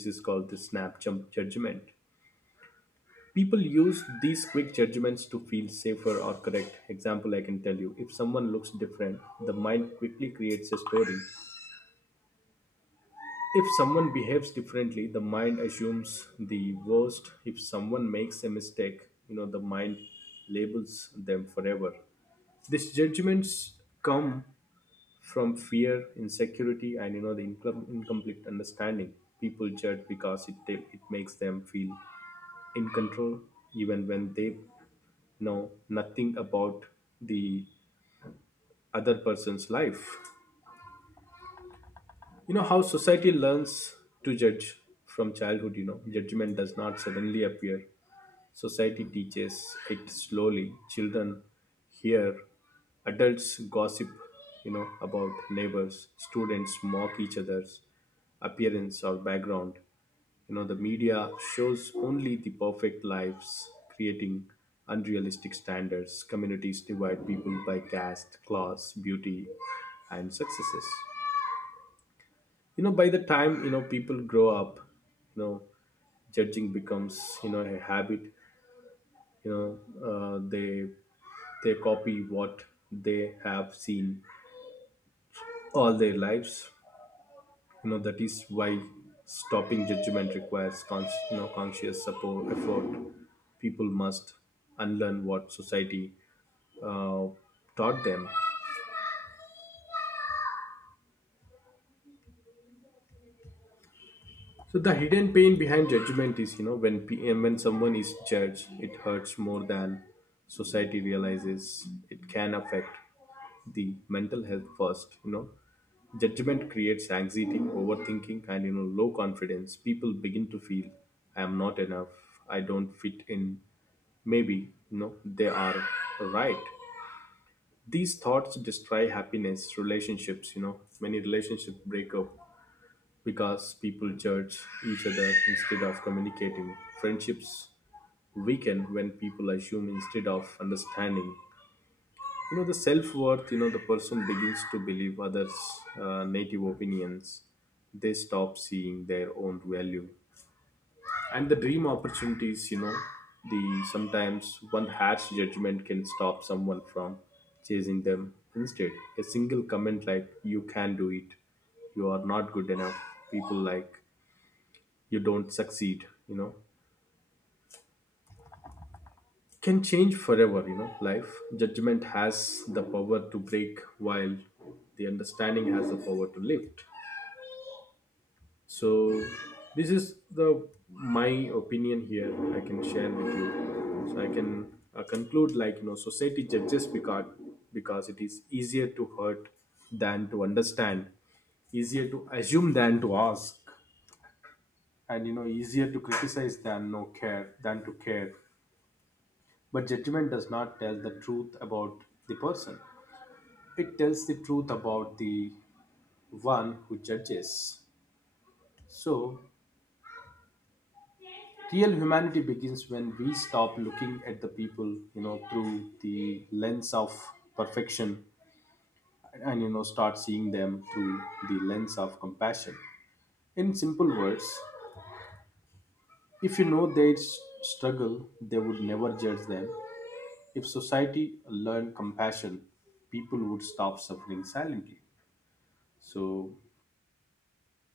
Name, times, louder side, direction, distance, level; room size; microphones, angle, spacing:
voice 1, 0.0-1.8 3.1-11.8 13.2-19.0 19.3-22.0 22.7-23.7 24.0-24.4 25.2-29.1 29.4-33.4 33.7-34.6 35.4-36.9 37.2-37.7 38.2-38.4 38.9-40.3 40.7-41.0 41.3-41.8 42.3-44.0 44.2-44.8 45.1-47.8 48.1-48.3 48.6-51.4 52.0-52.4 53.0-57.8 58.4-59.7 60.5-64.5 64.9-71.9 72.8-74.8 75.4-75.7 76.3-78.2 79.4-80.9 81.2-82.6 82.9-84.9 85.3-87.4 87.8-93.3 93.6-94.2 94.8-96.1 96.8-97.3 97.8-100.8 104.0-104.4 104.7-110.1 110.5-113.0 113.3-115.5 116.1-121.0 121.4-122.1 122.5-123.6 124.3-127.3 127.9-132.5 133.3-137.7 138.3-141.7 142.2-147.4 148.0-150.1 151.0-157.2 157.6-161.3 161.8-163.9 165.1-166.5 168.6-168.7 169.6-176.7 176.9-177.9 178.7-189.4 189.9-191.1 191.7-193.8 194.4-194.5 195.1-198.4 199.7-201.9 202.3-203.4 203.7-205.5 206.3-207.8 208.9-209.4 210.0-210.3 211.2-218.2 219.3-223.0 223.6-225.4 226.4-232.6 233.1-234.8 236.0-236.6, left 1 dB, 10° left, 1.2 m, -31 dB
24.5 x 19.5 x 2.4 m
head